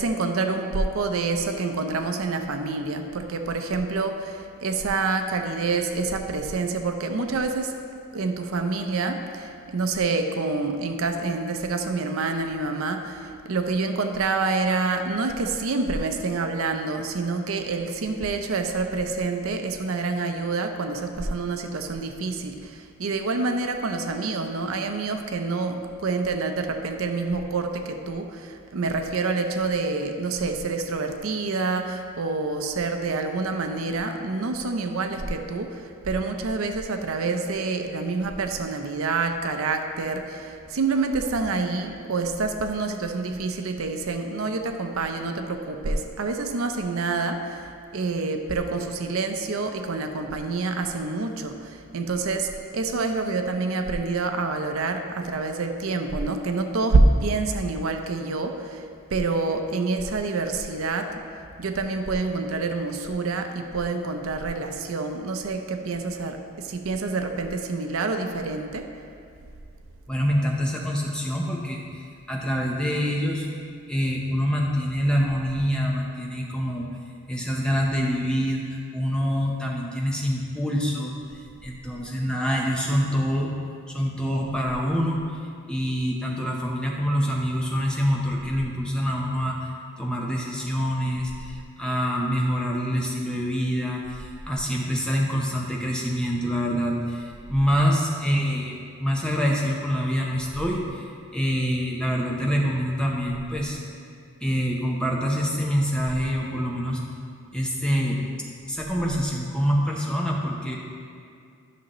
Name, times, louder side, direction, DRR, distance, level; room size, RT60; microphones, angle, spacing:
voice 1, 0.0-7.7 8.1-58.8 59.1-61.1 61.6-68.9, right 3 dB, 80° right, 6 dB, 0.6 m, -27 dB
voice 2, 70.1-72.0 72.3-73.5 73.9-76.9 77.3-78.6 78.9-81.1 81.6-83.5 83.9-85.2 85.7-89.6 90.0-101.0 101.3-103.8 104.4-107.0 107.5-108.2 108.7-110.8, equal, 5° left, -2 dB, 0.7 m, -25 dB
11.0 x 6.1 x 3.0 m, 2.4 s
head